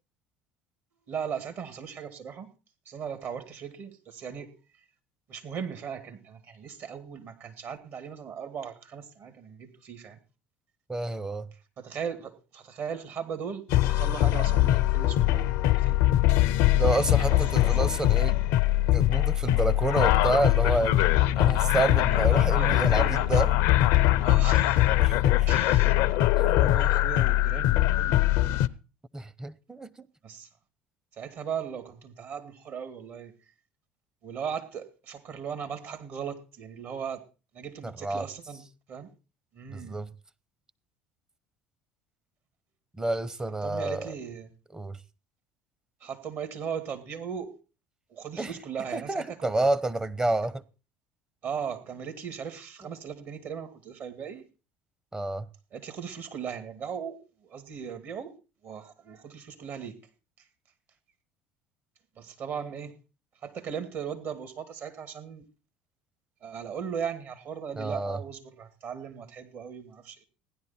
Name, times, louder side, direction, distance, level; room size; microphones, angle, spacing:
voice 1, 1.1-2.5 2.9-4.5 5.3-10.2 11.8-16.0 17.3-17.9 19.4-19.6 22.1-23.4 24.2-25.0 25.5-25.9 26.4-28.2 30.2-30.5 31.1-33.3 34.2-37.2 37.5-39.1 39.5-40.0 43.6-44.5 46.0-47.5 48.1-49.7 51.4-54.5 55.7-58.3 58.6-60.0 60.4-60.5 62.2-62.9 63.4-65.4 66.4-70.2, right 7 dB, 55° right, 2.4 m, -38 dB
voice 2, 10.9-11.5 16.8-18.4 18.9-23.5 25.0-25.4 26.3-26.5 29.1-30.1 38.0-38.2 39.7-40.1 43.0-44.1 44.7-45.0 48.4-48.5 48.9-50.5 55.1-55.5 67.8-68.2, right 2 dB, 15° right, 0.9 m, -29 dB
sound 1, 13.7-28.7, left 14 dB, 65° left, 0.6 m, -22 dB
16.0 x 10.5 x 4.4 m
hypercardioid pair, 70°, 5 cm